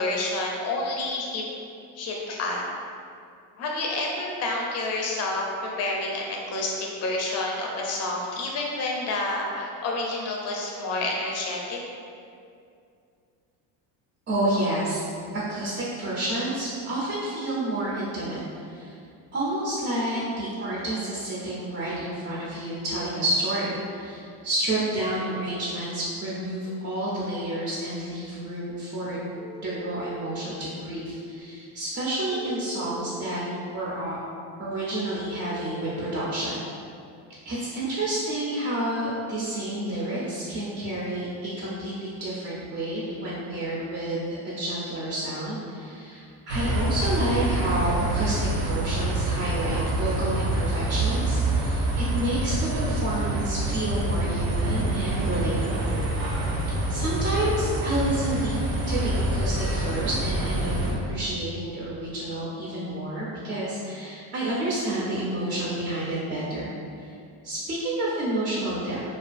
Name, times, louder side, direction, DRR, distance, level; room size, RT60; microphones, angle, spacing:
voice 1, 0.0-1.4 2.0-2.6 3.6-11.8, left 2 dB, 35° left, -1 dB, 0.4 m, -29 dB
voice 2, 14.3-15.0 15.3-18.4 18.7-18.9 19.3-29.2 29.6-33.4 33.7-34.2 34.6-36.6 37.5-55.8 56.9-58.6 58.9-66.7 67.0-67.1 67.4-69.0, right 1 dB, 30° right, -7 dB, 0.4 m, -29 dB
Telephone, 29.3-30.4 32.3-33.3 35.2-36.3, right 2 dB, 90° left, 0.5 m, -41 dB
sound 1, 46.5-60.9, right 1 dB, 85° right, 0.6 m, -26 dB
2.4 x 2.3 x 2.4 m, 2.4 s
cardioid pair, 115°, 45 cm